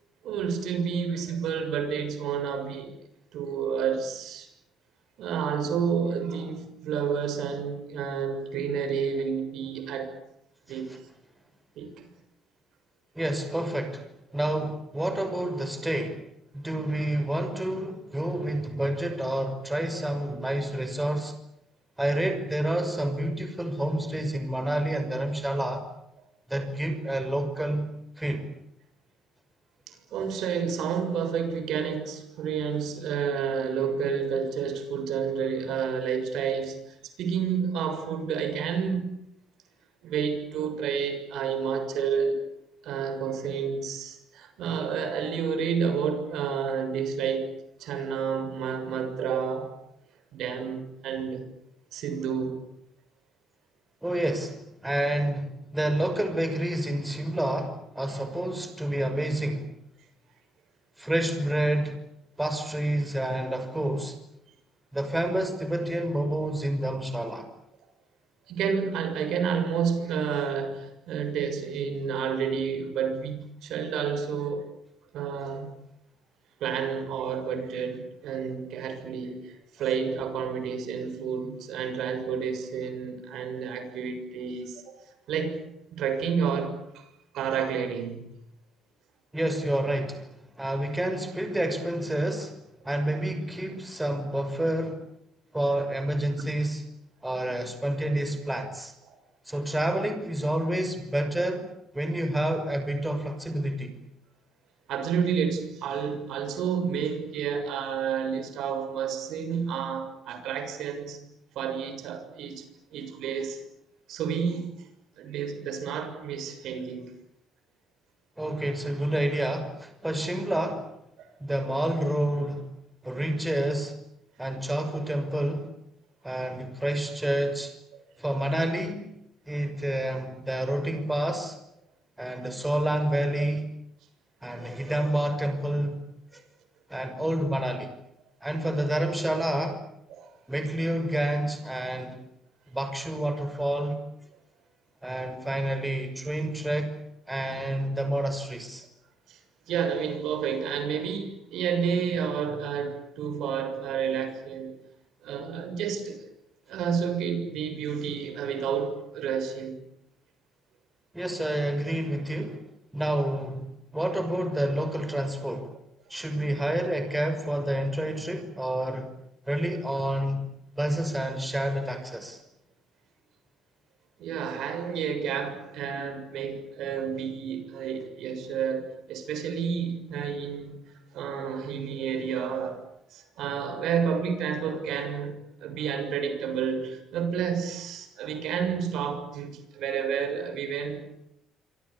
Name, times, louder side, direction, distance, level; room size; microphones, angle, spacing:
voice 1, 0.2-2.9 3.3-4.5 5.2-10.1 10.7-11.0 11.7-12.1 29.9-39.1 40.0-42.4 42.8-47.5 47.8-49.7 50.3-51.5 51.9-52.6 58.0-58.2 68.5-74.7 75.1-75.7 76.6-85.6 85.9-88.3 99.1-99.2 104.9-111.2 111.5-112.6 112.9-113.6 114.1-114.9 115.2-117.1 121.2-121.3 127.9-128.0 140.1-140.3 149.3-149.4 149.7-154.7 155.2-156.3 156.7-159.8 174.2-180.8 181.1-182.8 183.1-191.0, right 6 dB, 70° right, 6.8 m, -30 dB
voice 2, 13.1-14.0 14.3-16.2 16.5-21.3 22.0-25.9 26.5-27.9 28.2-28.5 54.0-59.7 61.0-62.0 62.4-64.2 64.9-67.5 89.3-90.3 90.6-92.6 92.8-95.0 95.5-96.8 97.2-98.9 99.5-101.7 101.9-103.9 118.4-120.9 121.4-122.7 123.0-124.0 124.4-125.7 126.2-127.7 128.2-129.1 129.5-131.6 132.2-133.7 134.4-136.0 136.9-137.9 138.4-139.8 140.5-142.2 142.7-144.0 145.0-146.9 147.3-148.8 161.1-162.6 162.9-163.6 163.9-165.7 166.1-169.1 169.5-170.5 170.8-172.4, right 1 dB, 10° right, 5.9 m, -28 dB
27.5 x 24.5 x 8.7 m
cardioid pair, 100°, 0 cm